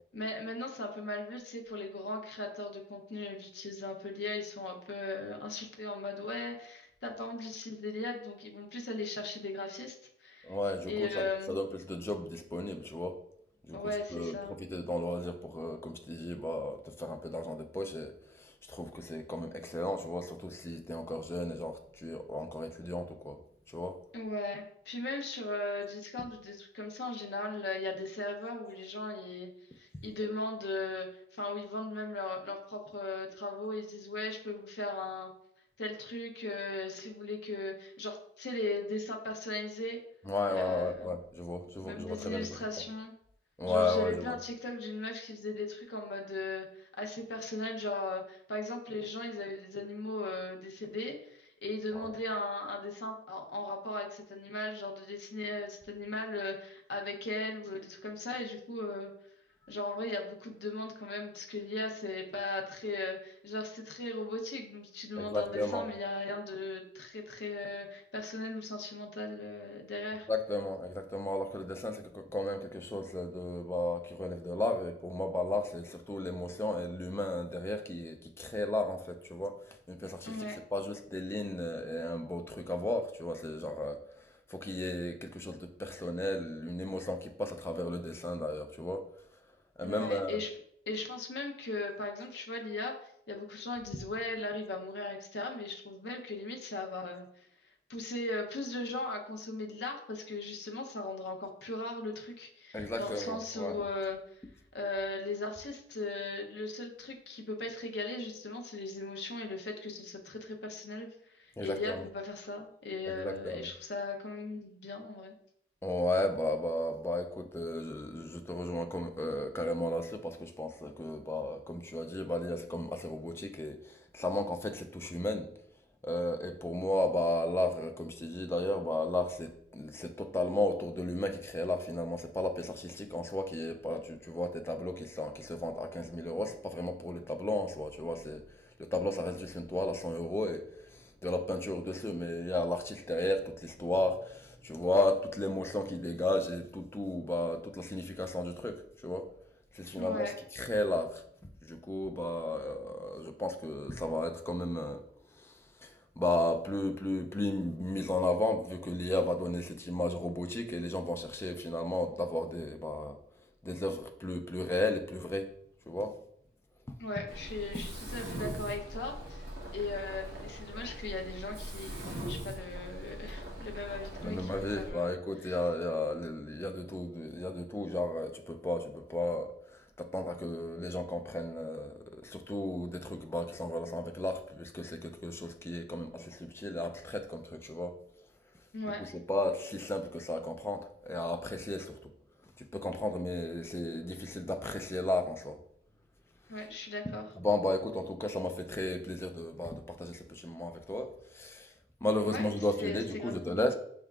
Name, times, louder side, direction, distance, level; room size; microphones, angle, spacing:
voice 1, 0.1-10.6 10.9-11.6 13.7-14.5 24.1-29.5 29.8-35.3 35.8-40.0 40.5-41.1 41.8-43.1 43.7-59.1 59.7-70.3 80.2-80.6 89.8-90.5 90.9-97.3 97.9-104.4 104.7-111.1 111.4-115.3 150.0-150.3 167.0-169.4 169.7-174.5 174.8-175.2 188.7-189.0 196.5-197.2 202.3-202.5 202.8-203.6, left 2 dB, 75° left, 0.7 m, -38 dB
voice 2, 10.4-13.2 13.7-13.8 14.1-23.4 23.7-24.0 40.3-42.5 43.6-44.4 51.9-52.1 65.2-65.9 70.3-84.0 84.5-89.1 89.8-90.4 102.7-103.8 111.6-112.1 113.1-113.7 115.8-125.5 126.0-149.3 149.7-151.2 151.6-155.0 155.4-163.2 163.6-165.5 165.9-166.2 166.9-167.0 174.2-187.9 189.0-192.1 192.6-195.6 197.4-201.7 202.0-203.7, left 1 dB, 15° left, 0.3 m, -34 dB
Mechanisms, 167.3-174.9, equal, 55° right, 1.3 m, -42 dB
5.5 x 3.5 x 2.4 m
head